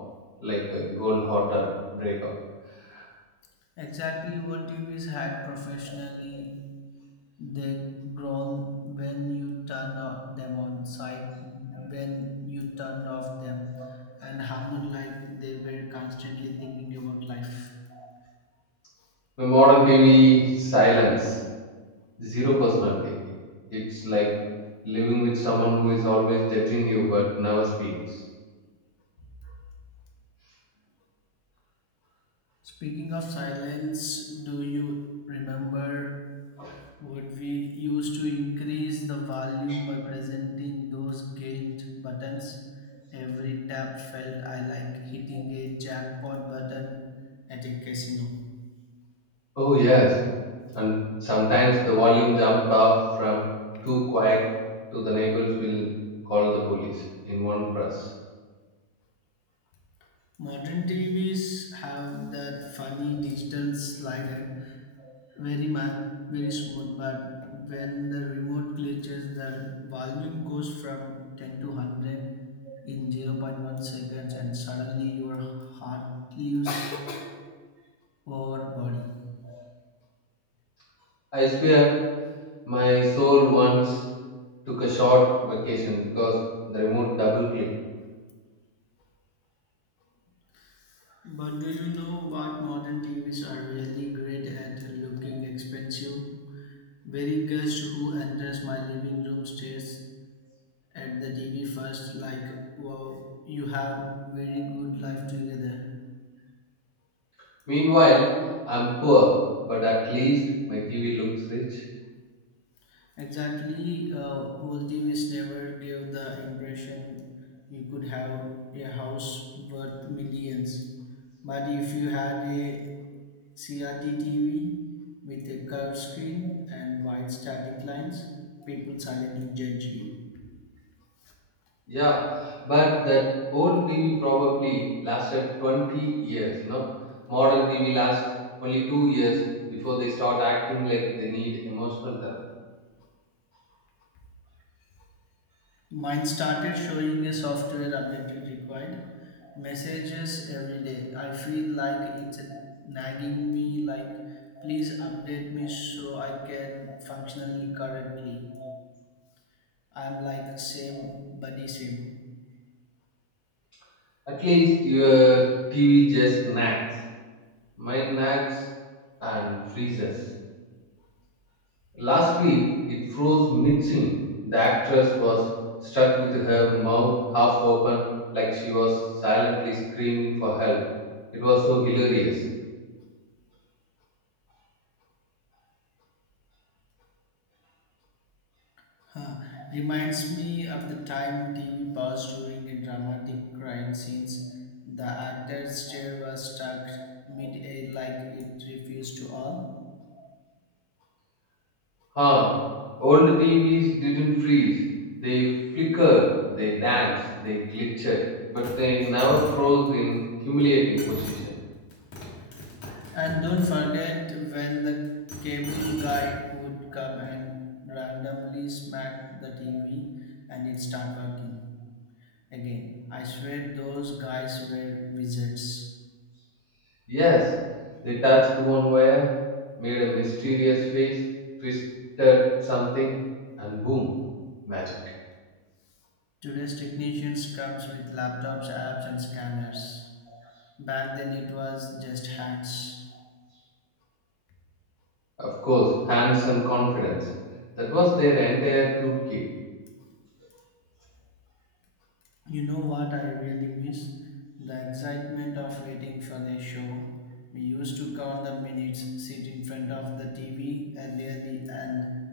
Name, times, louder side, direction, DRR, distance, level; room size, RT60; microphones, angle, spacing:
voice 1, 0.4-2.3 2.9-3.0 11.7-11.8 13.7-13.8 14.2-14.3 17.9-18.1 19.4-21.4 22.2-23.1 23.7-24.4 24.8-28.2 36.6-36.7 49.6-50.2 50.7-53.5 53.8-54.5 54.9-55.9 56.3-58.1 72.7-72.8 79.4-79.5 81.3-82.1 82.7-84.0 84.7-87.7 107.7-111.8 131.9-136.9 137.3-138.3 138.6-139.4 139.8-142.3 154.6-154.7 158.5-158.7 164.3-166.9 167.8-168.7 169.2-170.2 172.0-174.1 174.4-175.5 175.8-178.1 178.3-180.8 181.3-182.4 202.1-202.6 203.0-204.8 205.1-211.5 217.9-218.0 227.1-227.6 228.0-229.4 229.8-231.3 231.6-231.8 232.2-233.2 233.6-234.1 234.7-234.9 245.4-247.3 247.8-249.4, equal, 40° left, -8 dB, 2.1 m, -22 dB
voice 2, 3.8-6.5 7.4-17.7 32.8-35.0 35.3-36.2 37.0-42.6 43.1-47.0 47.5-48.4 60.4-64.8 65.4-72.3 72.8-77.3 78.3-79.1 90.5-90.7 91.2-96.3 96.5-96.8 97.0-100.0 100.9-105.9 112.9-117.2 117.7-118.5 118.7-120.8 121.4-122.9 123.6-124.8 125.2-128.3 128.7-130.1 145.9-158.4 159.9-162.0 189.1-194.4 194.8-199.7 213.1-215.1 215.4-220.1 220.5-221.6 222.5-225.9 236.4-240.1 240.8-243.0 252.5-254.1 254.6-257.1 257.5-262.1, left 3 dB, 90° left, 2 dB, 2.7 m, -32 dB
sound 1, 208.6-208.7 209.0-209.5 210.6-210.7 211.0-211.3 211.9-212.3 212.5-213.7 215.0-216.2 217.2-217.3, left 2 dB, 60° left, 2.4 m, -36 dB
7.4 x 7.0 x 2.2 m, 1.4 s
omnidirectional pair, 4.3 m